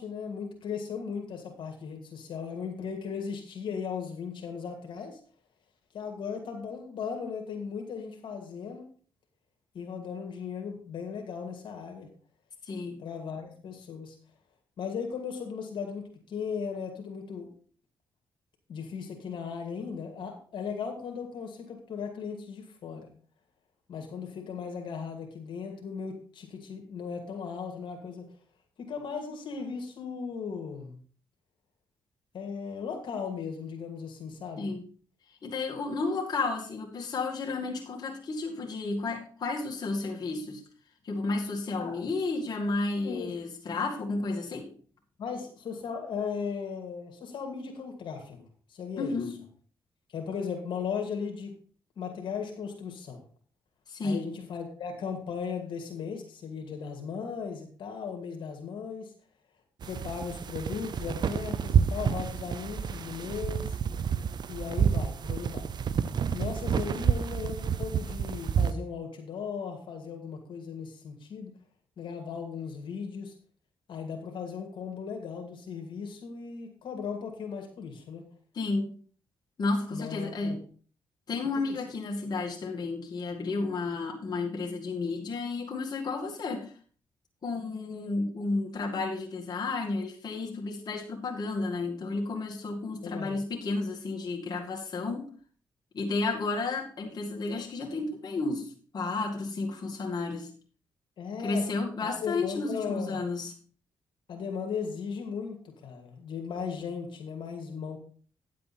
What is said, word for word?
né, muito, cresceu muito essa parte de rede social. Era um emprego que não existia aí há uns vinte anos atrás, que agora tá bombando, né? Tem muita gente fazendo e rodando um dinheiro bem legal nessa área Sim. para várias pessoas. Mas aí, como eu sou de uma cidade muito pequena, é tudo muito difícil aqui na área ainda, a- é legal quando eu consigo capturar clientes de fora. Mas quando fica mais agarrado aqui dentro, o meu ticket não é tão alto, não é uma coisa. Fica mais um serviço é, local mesmo, digamos assim, sabe? Sim. E daí, o- no local, assim, o pessoal geralmente contrata que tipo de, qua- quais, os seus serviços? Tipo, mais social Ah, media, sim. mais tráfego, alguma coisa assim? Mas social, é, social media com tráfego, seria Uhum. isso. Que é, por exemplo, uma loja ali de materiais de construção. Aí a gente Sim. faz a campanha desse mês, que seria Dia das Mães e tal, mês das Mães, prepara os produtos, ofertas e tal, roda os anúncios do mês, e aí vai, por aí vai. Nessas aí ainda eu questão de fazer um outdoor, fazer alguma coisa nesse sentido, gravar alguns vídeos, aí dá para fazer um combo legal do serviço e cobrar um pouquinho mais por isso, né? Sim. Nossa, com certeza. Mas É, tem um amigo aqui na cidade também que abriu uma, uma empresa de mídia e começou igual você, com um, um trabalho de design, ele fez publicidade e propaganda, né? Então ele começou com os trabalhos legal. pequenos, assim, de gravação, e daí agora a empresa dele acho que já tem também uns quatro, cinco funcionários. É, Cresceu a bastante nos últimos demanda, anos. a demanda exige muito, cara, de mais gente, né? Mais mão.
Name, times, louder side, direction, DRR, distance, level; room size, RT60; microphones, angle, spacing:
voice 1, 0.0-5.2 5.9-8.9 9.7-12.1 13.0-14.1 14.8-17.5 18.7-23.1 23.9-28.3 28.8-31.0 32.3-34.7 41.8-41.9 43.0-43.3 45.2-49.2 50.1-51.5 52.0-53.2 54.0-59.1 59.8-63.8 64.5-65.7 66.3-71.5 72.0-73.3 73.9-78.2 79.9-80.6 81.6-81.8 93.0-93.4 101.2-101.7 102.0-103.2 104.3-108.0, left 6 dB, 75° left, 2 dB, 2.2 m, -37 dB
voice 2, 12.6-13.0 34.6-34.9 35.4-40.6 41.0-44.7 49.0-49.4 53.9-54.3 78.5-78.9 79.6-80.6 81.3-86.7 87.4-95.3 95.9-100.5 101.4-103.5, left 3 dB, 50° left, -1 dB, 2.1 m, -32 dB
sound 1, 59.8-68.7, right 7 dB, 60° right, 0.6 m, -29 dB
10.0 x 7.5 x 4.3 m, 0.43 s
cardioid pair, 70°, 9 cm